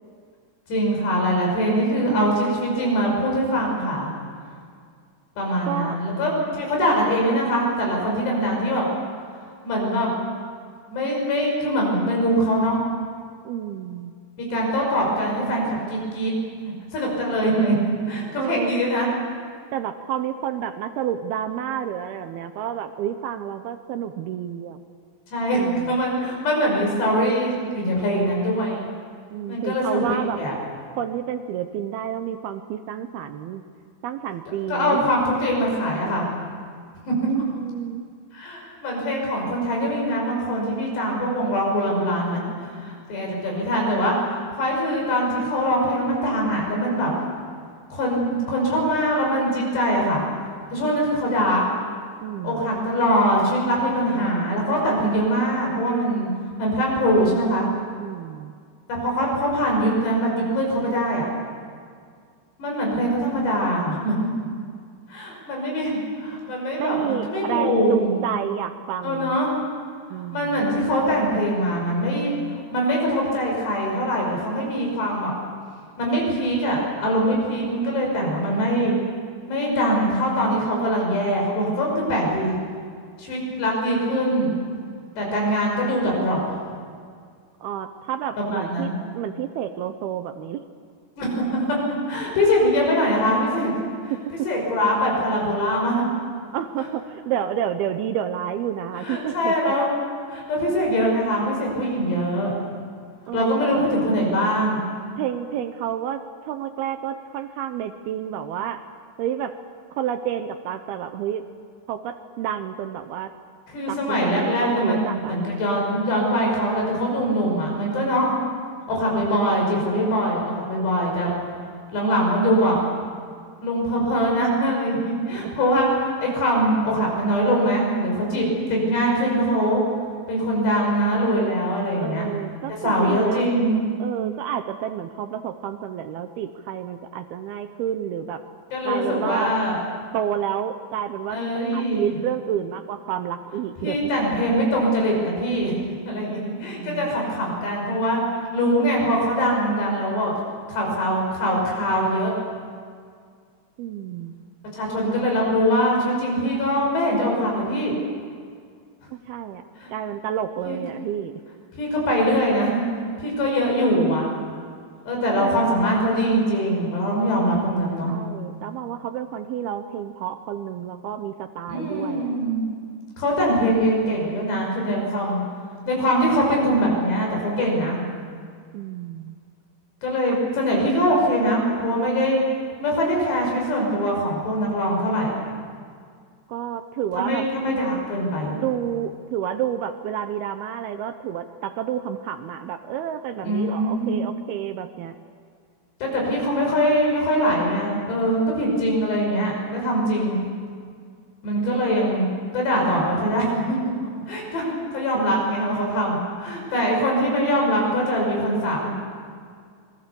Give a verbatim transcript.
จริงค่ะหลายๆเพลงนี่คือเอาชีวิตจริงมาพูดให้ฟังค่ะประมาณนั้นแล้วก็ที่เขาด่ากันเองด้วยนะคะแต่ละคนที่ดังๆที่แบบเหมือนแบบไม่ไม่คือเหมือนเป็นมุมเขาเนาะมีการโต้ตอบกันให้แฟนคลับกินกินสนุกจังเลยเลยก็เพลงดีด้วยนะแต่แบบพอมีคนแบบมาสรุปดราม่าหรืออะไรแบบเนี้ยก็แบบอุ้ยฟังเราก็สนุกดีอ่ะใช่เพราะมันมันเหมือนมีสตอรี่อยู่ในเพลงนั้นด้วยมันก็เลยเขาว่าแบบคนที่เป็นศิลปินได้ต้องมีความคิดสร้างสรรค์สร้างสรรค์จริงก็เอาความทุกข์ตัวเองมาขายอะค่ะเหมือนเพลงของคนไทยก็มีนะบางคนที่พี่จำพวกวงร็อกโบราณโบราณนะแต่อาจจะเกิดไม่ทันแต่ว่าไฟคือตอนที่เขาร้องเพลงมันดังอ่ะแล้วมันแบบคนคนชอบมากแล้วมันจิตใจอะค่ะช่วงนั้นคือเขาด่าอกหักตลอดชีวิตรักมีปัญหาแล้วก็แต่งเพลงเยอะมากเพราะว่ามันมันพรั่งพรูใช่ไหมคะแต่พอเขาเขาผ่านยุคนั้นมันยุคมืดเขาไม่ได้อะมันเหมือนเพลงธรรมดามันไม่มีมันไม่แบบไม่แรงจูงใจอยากฟังเนาะมันเหมือนที่เขาแต่งเพลงมามันไม่มันไม่กระทบใจใครเท่าไหร่เลยเขาไม่มีความแบบมันไม่พีคอะอารมณ์ไม่พีคมันก็เลยแต่งมันไม่ไม่ดังเท่าตอนที่เขากำลังแย่เขาบอกก็คือแปลกดีชีวิตรักดีขึ้นแต่การงานก็ดูแบบดรอปอ๋อถ้าแบบเหมือนที่เหมือนพี่เสกโลโซแบบนี้พี่เสกเยอะไปหน่อยนะคะพี่เสกพี่เสกกราฟแบบพาราโบลามากเดี๋ยวเดี๋ยวเดี๋ยวดีเดี๋ยวร้ายอยู่นะใช่แล้วแล้วพี่เสกเยอะนะคะพี่เสกผู้หญิงเยอะเราก็ไม่รู้ถึงคนไหนบ้างเพลงเพลงเขาก็ช่วงแรกๆก็ค่อนข้างเด็ดจริงแบบว่าเฮ้ยแบบคนละเจนกับตาแต่แบบเฮ้ยเขาก็ดังจนแบบว่าคือสมัยแรกๆมันเหมือนกับย้อนย้อนไปเขาแต่เขาหนุ่มๆอ่ะมันก็เนาะอกหักบ่อยๆจีบคนบ่อยๆอกหักบ่อยๆแต่หลังๆมันดูแบบลุงเพอๆนะเพราะว่าไอ้ความอกหักมันน้อยลงไหมหรือเขาจีบติดง่ายขึ้นเขาเป็นคนดังนะรวยแล้วอะไรอย่างเงี้ยแต่สาวเยอะจริงเออก็อาจจะเป็นเหมือนพอประสบความสำเร็จแล้วจีบใครมันก็อาจจะง่ายขึ้นหรือแบบกลายเป็นว่าโตแล้วกลายเป็นว่าอาจจะมีเรื่องอื่นมากกว่าความรักอีกพี่แต่งเพลงไม่ตรงจริตนะพี่อะไรอย่างเงี้ยก็จะขำๆกันเพราะว่ารู้ไงพอเขาดังดังแล้วบอกข่าวข่าวข่าวข่าวเยอะประชาชนก็เลยรับรู้ว่าชีวิตจริงพี่ก็ไม่เห็นจะอกหักเลยพี่ก็ใช่อ่ะกลายเป็นตลกเลยอ่ะพี่พี่ก็ไปเรื่อยนะพี่ก็เยอะอยู่อ่ะเออแต่เราความสามารถเขาดีจริงเราต้องยอมรับตรงนั้นเนาะแล้วมองว่าเขาเป็นคนที่ร้องเพลงเพราะคนหนึ่งแล้วก็มีสไตล์ด้วยเขาแต่งเพลงเองเก่งด้วยนะคือในความในความที่เขาเป็นคนแบบนี้แต่เขาเก่งนะก็เลยส่วนใหญ่พี่ก็โอเคนะเพราะไม่ได้ไม่ค่อยได้แคร์ชีวิตส่วนตัวของพวกนักร้องเท่าไหร่ก็ถือว่าไม่ถ้าไม่ดังเกินไปดูถือว่าดูแบบเวลามีดราม่าอะไรก็ถือว่าแต่ก็ดูขำๆอ่ะแบบเออเป็นแบบนี้หรอโอเคโอเคแบบเนี้ยแต่แต่พี่เขาไม่ค่อยไม่ค่อยไหลนะเออก็ผิดจริงอะไรเงี้ยไม่ทำจริงมันก็เลยก็ด่าต่อไม่ค่อยได้ก็ยอมรับไงเขาทำแต่คนที่ไม่ยอมรับก็จะมีคนสาบ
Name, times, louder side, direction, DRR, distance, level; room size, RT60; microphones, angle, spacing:
voice 1, 0.7-4.1 5.4-8.9 9.6-10.1 10.9-12.8 14.4-16.3 16.9-17.8 18.1-19.1 25.3-25.6 25.9-28.9 29.5-30.5 34.7-36.3 37.1-37.2 38.3-47.1 47.9-50.2 50.7-51.6 52.4-56.3 56.6-57.7 58.9-61.3 62.6-64.3 65.1-68.2 69.0-69.6 70.3-72.4 72.7-75.3 76.0-78.9 79.5-82.6 83.2-84.6 85.2-86.4 88.4-89.0 91.2-91.8 92.1-93.7 94.0-94.1 94.5-96.1 96.8-96.9 99.0-99.9 100.3-102.7 103.3-104.8 113.7-118.3 118.9-121.3 121.9-122.8 123.6-129.8 130.3-132.3 132.8-133.9 138.7-139.8 141.3-142.2 143.8-145.7 146.1-148.2 148.5-150.3 150.7-152.4 154.7-157.9 159.8-159.9 160.6-160.8 161.8-162.8 163.2-164.3 165.1-168.1 171.7-172.7 173.2-175.4 175.9-178.0 180.0-182.4 182.8-185.4 187.1-188.6 193.4-194.2 196.0-200.4 201.4-202.3 202.5-203.8 204.3-208.9, equal, 75° left, -1 dB, 7.7 m, -22 dB
voice 2, 5.6-6.0 13.5-14.1 18.4-18.7 19.7-24.8 25.5-26.0 29.3-30.4 30.9-33.6 34.0-35.0 37.3-38.1 52.2-52.7 58.0-58.5 66.8-69.4 70.1-70.7 78.2-78.5 87.6-90.6 94.1-94.5 96.5-99.5 103.3-103.8 105.2-108.8 109.2-109.6 109.9-111.4 111.9-113.3 113.9-115.3 132.0-133.5 134.0-138.4 138.8-139.6 140.1-144.1 146.3-146.5 146.8-147.1 153.8-154.4 159.1-159.6 159.9-161.3 165.3-165.8 168.0-172.3 178.7-179.4 186.5-187.5 188.5-195.2 201.6-201.8, right 10 dB, 75° right, 9 dB, 2.5 m, -30 dB
27.0 x 21.5 x 7.0 m, 2.1 s
omnidirectional pair, 5.0 m